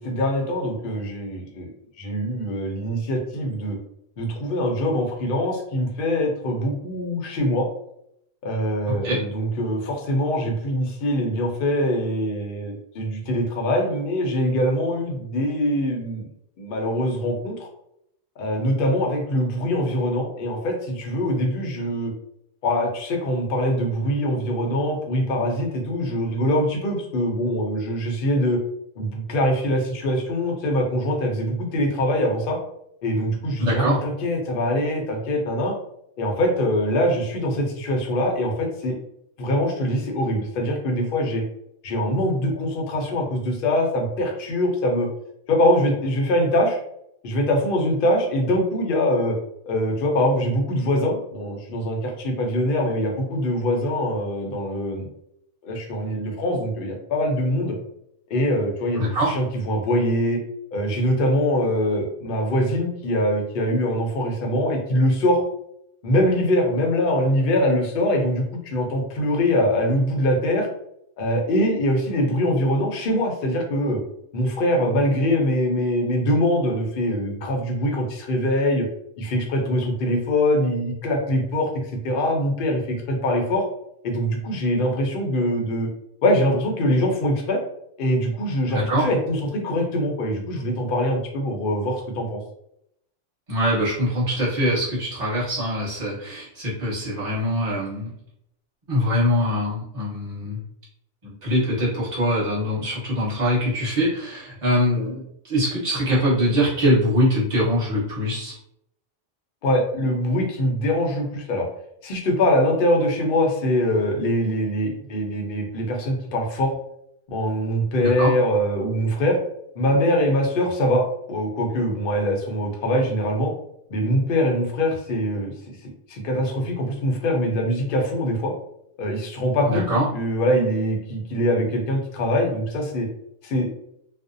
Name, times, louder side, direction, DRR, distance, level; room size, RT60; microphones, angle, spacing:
voice 1, 0.0-1.7 2.0-3.8 4.2-7.7 8.4-16.3 16.6-17.6 18.4-22.1 22.6-28.6 29.0-32.6 33.0-35.7 36.2-38.9 39.4-41.4 41.8-45.1 45.5-46.8 47.2-49.3 49.7-55.1 55.6-57.8 58.3-60.4 60.7-65.4 66.0-70.7 71.2-74.0 74.3-78.9 79.2-81.7 82.0-83.7 84.0-85.9 86.2-87.6 88.0-92.4 109.6-111.7 112.0-116.7 117.3-119.4 119.8-123.5 123.9-125.8 126.1-128.5 129.0-129.8 130.1-133.1 133.4-133.7, equal, 55° left, 1 dB, 0.7 m, -23 dB
voice 2, 8.9-9.2 33.6-34.0 58.9-59.3 88.7-89.0 93.5-98.1 98.9-100.6 101.2-108.5 118.0-118.3 129.7-130.0, equal, 25° right, -8 dB, 1.1 m, -23 dB
2.4 x 2.1 x 2.6 m, 0.75 s
omnidirectional pair, 1.3 m